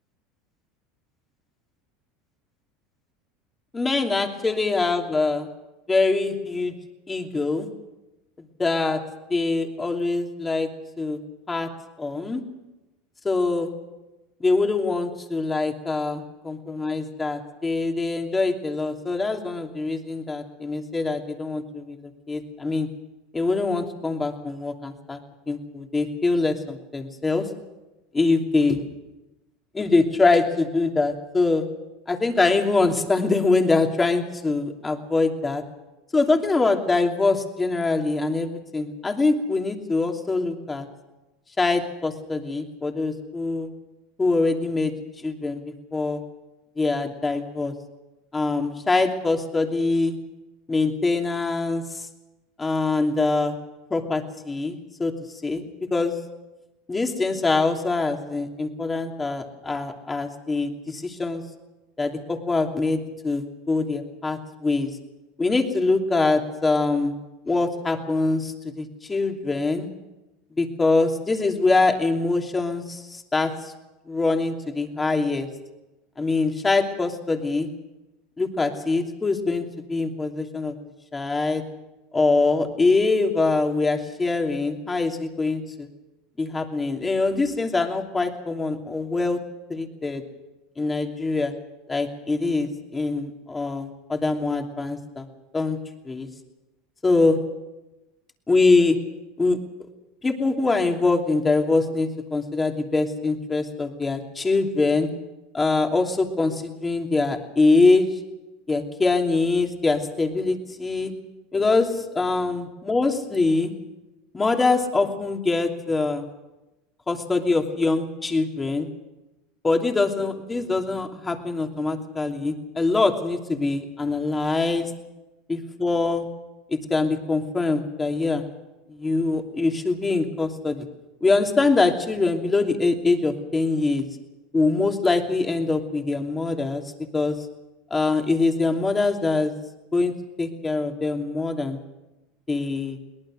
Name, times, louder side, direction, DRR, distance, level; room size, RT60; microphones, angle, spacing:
voice 1, 3.7-5.5 5.9-6.7 7.1-7.7 8.6-9.0 9.3-10.7 11.0-11.2 11.5-11.7 12.0-12.4 13.2-13.7 14.4-16.1 16.7-20.0 20.3-22.9 23.3-25.2 25.5-27.5 28.1-28.8 29.7-31.7 32.1-35.6 36.1-40.9 41.6-43.7 44.2-45.6 45.9-46.2 46.8-47.7 48.3-50.2 50.7-52.1 52.6-53.6 53.9-55.1 55.4-55.6 55.9-56.1 56.9-61.4 62.0-64.9 65.4-67.1 67.5-69.9 70.6-73.7 74.1-75.5 76.2-77.7 78.4-80.7 81.1-81.6 82.1-85.9 86.4-89.4 89.7-90.2 90.8-91.5 91.9-95.3 95.5-95.8 96.0-96.3 97.0-97.4 98.5-99.0 99.4-99.6 100.2-105.1 105.5-108.1 108.7-111.1 111.5-113.7 114.3-116.2 117.1-118.9 119.6-124.9 125.8-126.3 126.7-128.4 128.9-130.9 131.2-134.1 134.5-136.8 137.1-137.4 137.9-139.5 139.9-141.8 142.5-143.0, left 3 dB, 20° left, 3 dB, 2.9 m, -23 dB
22.5 x 18.5 x 6.5 m, 1.0 s
hypercardioid pair, 100°, 0 cm